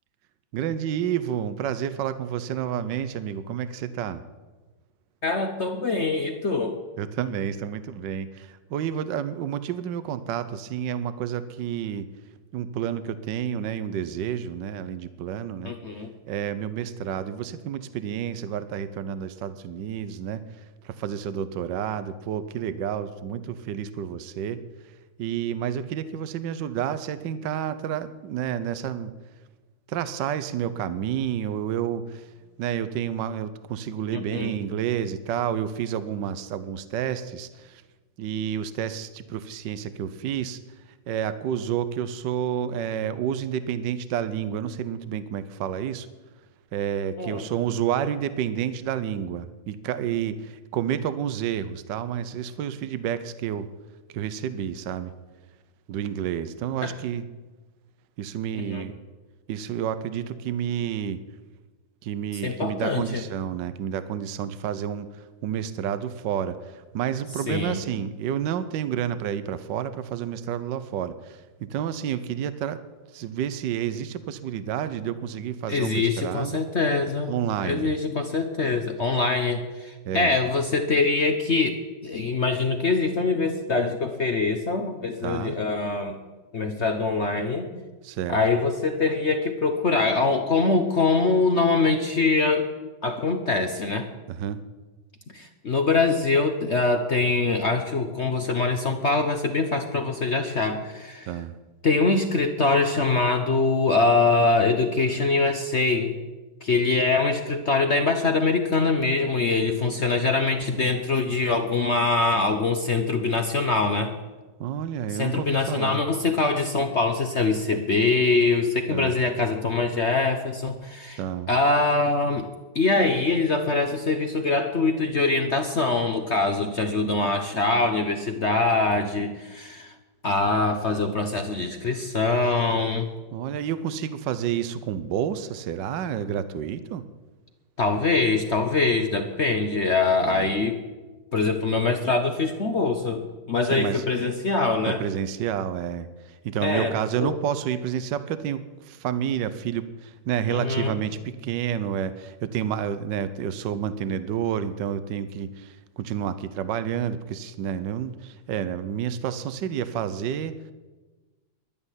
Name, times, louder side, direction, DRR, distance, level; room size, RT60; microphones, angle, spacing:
voice 1, 0.5-4.2 7.0-12.1 12.5-15.8 16.3-29.1 29.9-32.3 32.6-37.8 38.2-40.6 41.1-46.1 46.7-53.7 54.1-55.1 55.9-57.2 58.2-58.9 59.5-61.2 62.0-72.8 73.1-76.6 77.3-77.9 80.0-80.4 85.2-85.5 88.0-88.4 94.3-94.6 101.3-101.5 114.6-116.0 118.9-119.1 121.2-121.5 127.7-127.9 133.3-137.0 140.2-140.5 143.7-144.0 144.9-160.5, right 9 dB, 70° right, 13 dB, 1.4 m, -30 dB
voice 2, 5.2-6.8 15.6-16.1 34.1-34.5 47.2-47.5 56.8-56.9 58.5-58.9 62.4-63.2 67.5-67.8 75.7-77.3 77.6-86.2 86.5-87.7 88.3-92.7 93.0-94.1 95.3-101.4 101.8-106.1 106.6-114.1 115.1-121.2 121.5-122.5 122.7-129.9 130.2-133.1 137.8-140.8 141.3-145.0 146.6-147.3 150.5-151.0, left 3 dB, 45° left, 5 dB, 1.0 m, -23 dB
11.0 x 10.5 x 9.9 m, 1.2 s
omnidirectional pair, 2.1 m